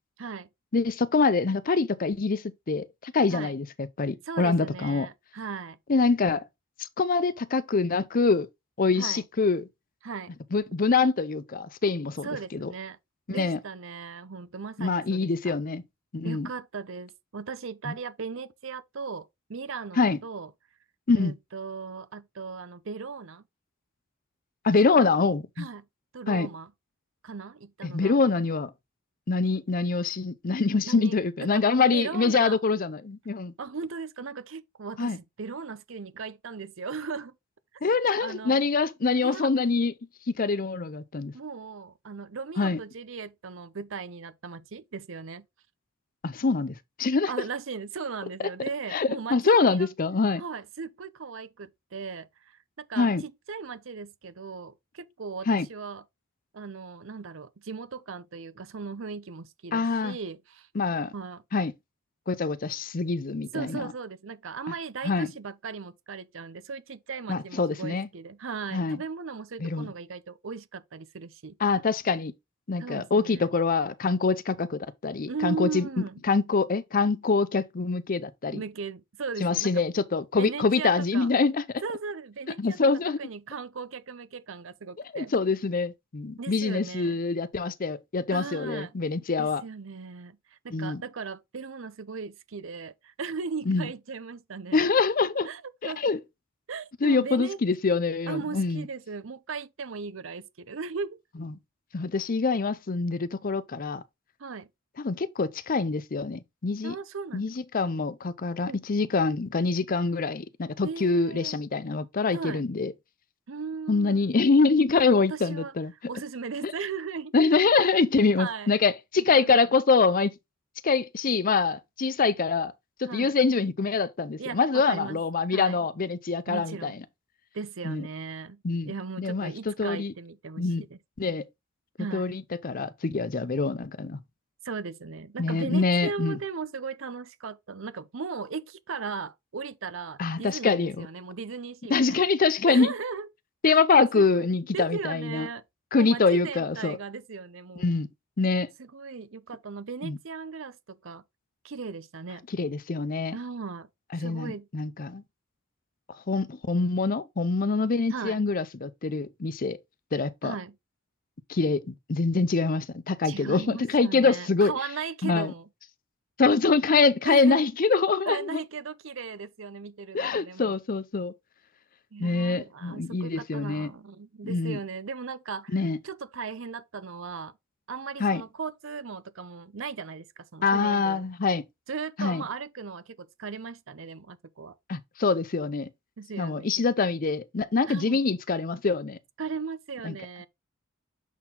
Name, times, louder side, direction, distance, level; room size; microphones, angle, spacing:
voice 1, 0.2-0.5 3.3-3.5 4.2-5.8 9.0-9.2 10.0-10.3 12.2-13.0 13.3-15.6 16.2-20.5 21.2-23.4 25.6-25.9 26.1-26.7 27.2-28.1 30.8-31.1 31.4-31.7 31.9-32.6 33.6-37.3 38.2-38.6 39.2-39.5 41.3-45.4 47.3-49.9 50.4-56.0 56.5-60.7 61.1-61.4 63.5-71.6 72.8-73.5 75.3-76.2 78.5-79.8 80.4-81.3 81.8-82.8 83.2-85.3 86.4-87.2 88.3-88.9 89.4-94.9 95.4-96.0 96.7-97.6 98.3-101.2 104.4-104.7 106.8-107.4 108.7-108.8 110.8-111.6 112.3-112.7 113.5-114.3 115.3-115.7 116.1-117.3 118.4-118.7 119.2-119.8 123.0-123.3 124.4-125.2 125.5-125.8 126.5-127.0 127.5-131.0 132.0-132.4 134.6-142.3 142.7-143.3 144.1-144.5 144.7-145.6 146.0-147.9 148.8-151.2 151.6-152.4 153.3-153.9 154.2-154.7 158.1-158.4 160.4-160.8 163.2-165.7 167.2-167.7 168.3-170.8 172.1-175.8 176.0-177.5 177.9-181.3 181.9-184.8 186.2-186.8 187.9-188.2 189.4-190.5, right 5 dB, 65° right, 0.7 m, -37 dB
voice 2, 0.7-5.1 5.9-6.4 6.8-8.5 8.8-9.7 10.5-12.7 13.3-13.6 14.8-15.8 16.1-16.5 17.9-18.0 20.0-20.2 21.1-21.3 24.6-25.7 26.3-26.5 27.8-28.7 29.3-33.5 35.0-35.2 37.8-39.9 40.4-41.3 42.6-42.8 46.2-47.3 48.9-50.4 53.0-53.2 55.5-55.7 59.7-60.2 60.8-61.1 61.5-61.7 62.3-63.9 65.0-65.3 67.3-68.1 68.7-69.0 69.6-69.9 71.6-72.3 72.7-78.6 79.4-81.8 82.6-83.2 85.1-89.6 90.7-91.0 93.7-93.9 94.7-95.5 95.8-96.2 97.0-98.9 101.9-104.0 105.0-107.0 107.3-112.9 113.9-115.9 116.6-116.7 117.3-120.3 120.8-122.7 123.0-126.9 127.8-128.0 128.6-128.9 129.2-130.1 130.6-130.8 131.2-131.4 132.1-134.2 135.4-136.4 140.2-141.1 141.9-142.9 143.6-145.5 145.9-147.0 147.8-148.1 148.4-148.7 150.0-150.2 152.5-153.4 154.1-155.2 156.3-159.8 160.1-160.6 161.5-164.7 165.2-165.5 166.4-168.6 170.1-171.3 172.2-173.9 174.4-174.8 175.7-176.0 178.2-178.4 180.6-181.6 182.2-182.4 184.9-185.9 186.4-189.2 190.0-190.1, left 4 dB, 45° left, 0.6 m, -25 dB
7.0 x 4.4 x 3.8 m
head